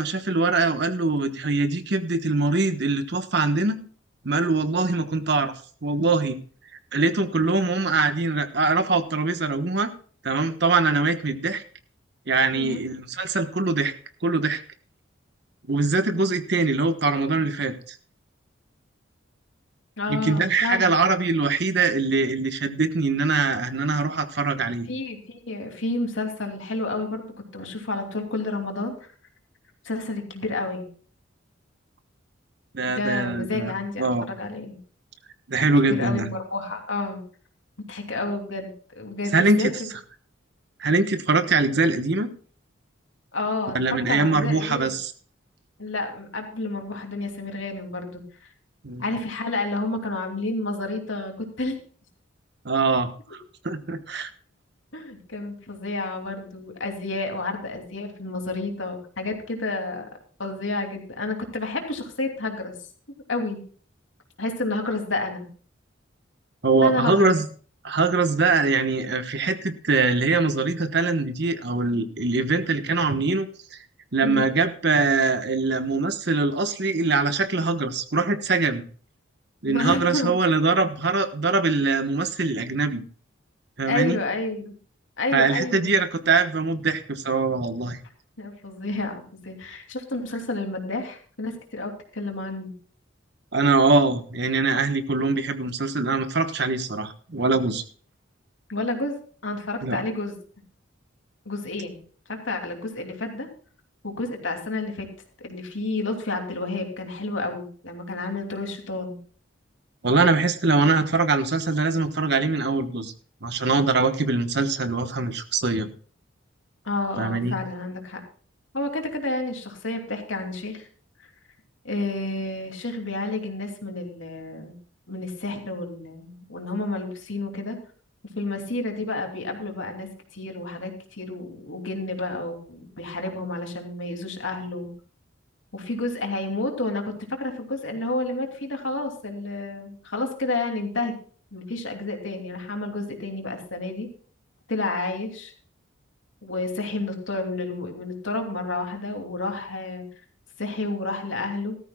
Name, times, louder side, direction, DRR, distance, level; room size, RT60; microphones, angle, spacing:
voice 1, 0.0-3.8 4.2-5.5 5.8-6.4 6.9-9.9 10.2-11.6 12.3-13.9 14.2-14.6 15.7-17.9 20.1-24.9 32.7-33.7 34.0-34.3 35.5-36.3 39.3-39.7 40.8-42.3 43.7-45.1 48.8-49.0 52.6-54.3 66.6-67.5 67.8-73.8 74.1-78.8 79.6-83.0 83.8-84.2 85.3-88.0 93.5-97.8 99.8-100.0 110.0-113.1 113.4-115.9 117.2-117.6, right 3 dB, 55° right, 9 dB, 1.2 m, -23 dB
voice 2, 20.0-21.0 24.9-29.1 29.8-30.9 32.8-34.8 35.9-37.2 37.9-39.9 43.3-44.9 45.8-48.2 49.0-51.8 54.9-60.1 60.4-62.7 63.3-63.6 64.4-65.5 66.8-67.4 74.2-74.5 79.7-80.4 83.8-84.7 85.2-86.0 88.4-92.7 98.7-99.2 99.4-100.3 101.4-102.0 102.3-103.5 104.0-105.1 105.4-109.2 116.8-118.2 118.7-120.9 121.8-124.7 125.1-127.8 128.4-134.9 135.7-141.1 141.5-144.1 144.7-145.5 146.4-150.1 150.6-151.8, left 2 dB, 75° left, 3 dB, 2.9 m, -30 dB
17.5 x 13.5 x 2.3 m, 0.43 s
head